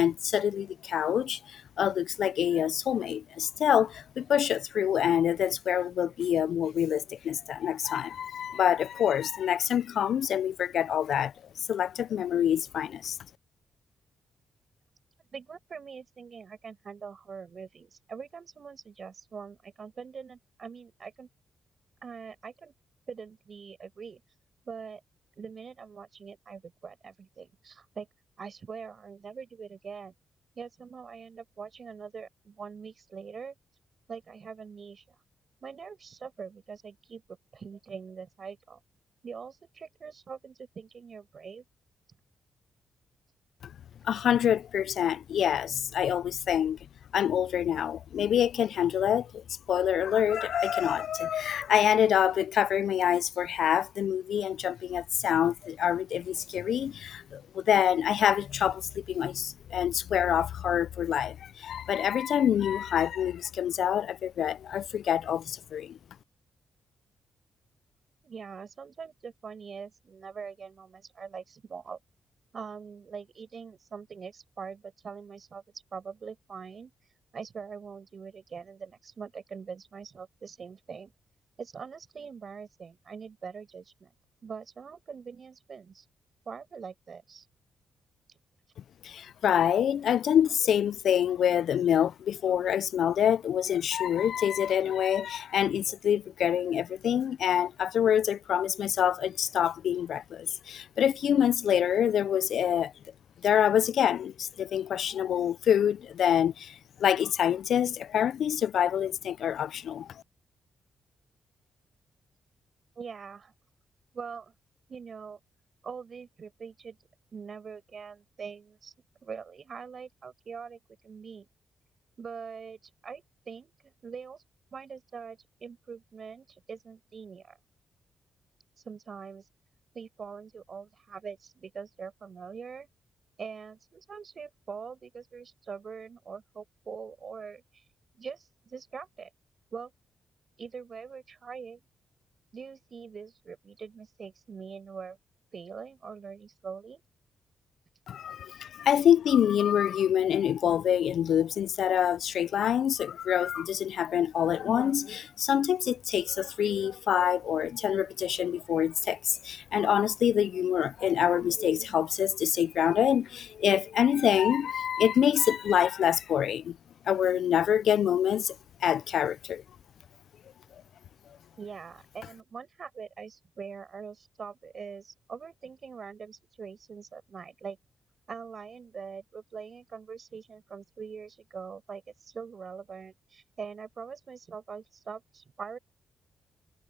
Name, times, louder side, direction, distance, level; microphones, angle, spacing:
voice 1, 0.0-11.3 11.6-13.2 44.0-46.8 47.1-49.4 49.7-66.0 89.0-102.9 103.4-110.2 148.1-166.8 167.1-168.6 168.8-169.6, left 9 dB, 75° left, 0.3 m, -26 dB
voice 2, 15.3-21.3 22.0-22.7 23.1-24.2 24.6-25.0 25.4-28.1 28.4-30.1 30.5-33.5 34.1-35.0 35.6-38.8 39.2-41.6 68.2-72.0 72.5-75.6 75.9-76.9 77.3-81.1 81.6-84.1 84.4-86.0 86.4-87.4 113.0-113.5 114.1-114.5 114.9-115.4 115.8-117.0 117.3-118.9 119.2-121.5 122.2-124.4 124.7-127.6 128.8-129.4 129.9-132.9 133.4-137.6 138.1-139.3 139.7-139.9 140.6-141.8 142.5-145.2 145.5-147.0 171.5-177.8 178.3-185.8, right 6 dB, 50° right, 6.8 m, -43 dB
cardioid pair, 90°, 0 cm